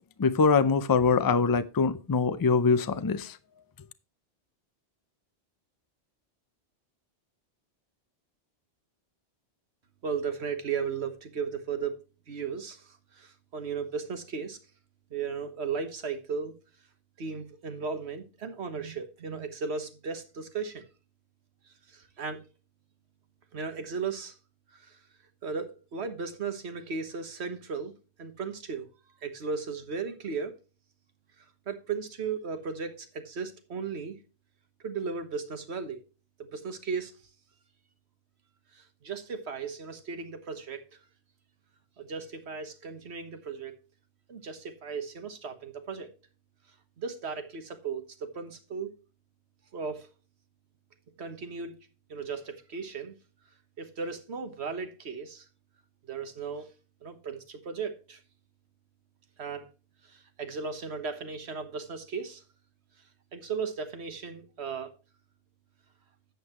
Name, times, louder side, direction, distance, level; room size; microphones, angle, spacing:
voice 1, 0.2-3.4, left 5 dB, 30° left, 0.4 m, -23 dB
voice 2, 10.0-12.0 12.3-14.6 15.1-16.5 17.2-20.8 21.9-22.4 23.5-24.3 24.7-25.0 25.4-27.9 28.2-28.9 29.2-30.5 31.7-34.1 34.8-36.0 36.4-37.1 38.7-40.8 42.0-43.7 44.3-46.1 47.0-48.9 49.7-50.1 51.2-51.8 52.1-53.2 53.8-55.4 56.0-56.7 57.0-58.2 59.4-59.7 60.0-62.4 63.3-64.9, right 5 dB, 70° right, 1.5 m, -36 dB
11.0 x 8.0 x 3.0 m
omnidirectional pair, 1.2 m